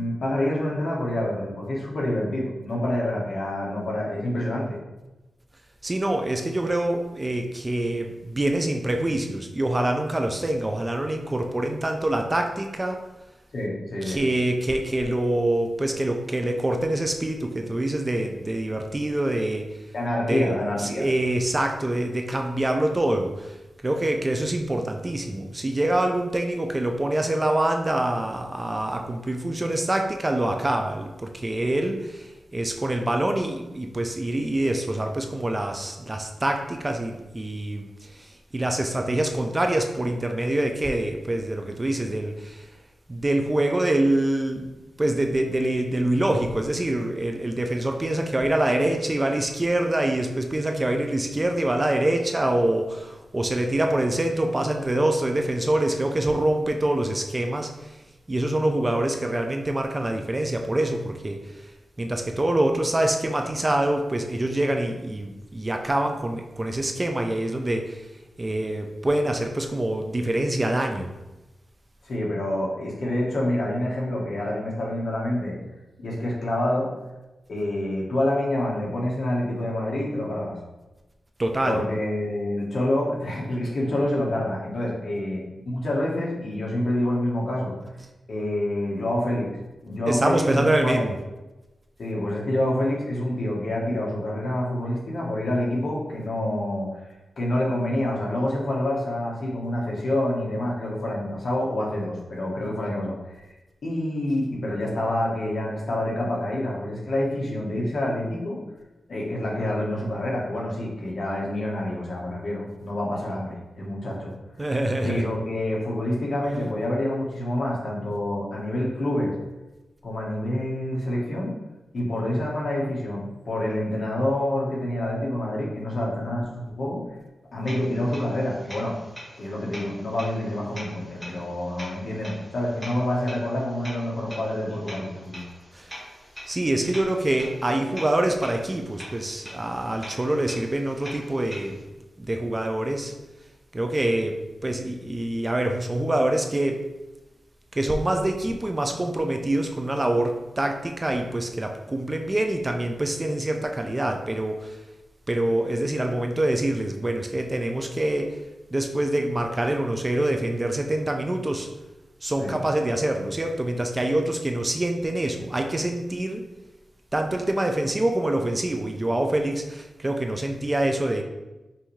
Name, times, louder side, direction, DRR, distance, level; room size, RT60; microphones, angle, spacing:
voice 1, 0.0-4.8 13.5-14.2 19.9-21.1 72.0-75.6 76.0-76.9 77.5-80.6 81.6-87.7 88.3-89.5 89.8-91.1 92.0-97.0 97.4-103.4 103.8-108.6 109.1-114.3 115.0-119.3 120.0-121.6 121.9-127.0 127.5-129.0 129.4-135.4 162.4-162.6, left 1 dB, 55° left, -3 dB, 1.1 m, -27 dB
voice 2, 5.8-13.0 14.0-19.7 20.3-23.6 23.8-42.7 43.1-58.0 58.3-61.7 62.0-68.1 68.4-71.1 81.4-81.8 90.1-91.2 114.6-115.2 135.7-135.9 136.5-141.8 142.2-143.1 143.7-146.8 147.7-154.8 155.3-158.4 158.7-161.7 162.2-166.4 167.1-171.2, right 1 dB, 20° right, 4 dB, 0.3 m, -25 dB
sound 1, 127.6-141.8, equal, ahead, 1.4 m, -43 dB
5.6 x 2.6 x 3.1 m, 1.1 s
wide cardioid pair, 145°, 0 cm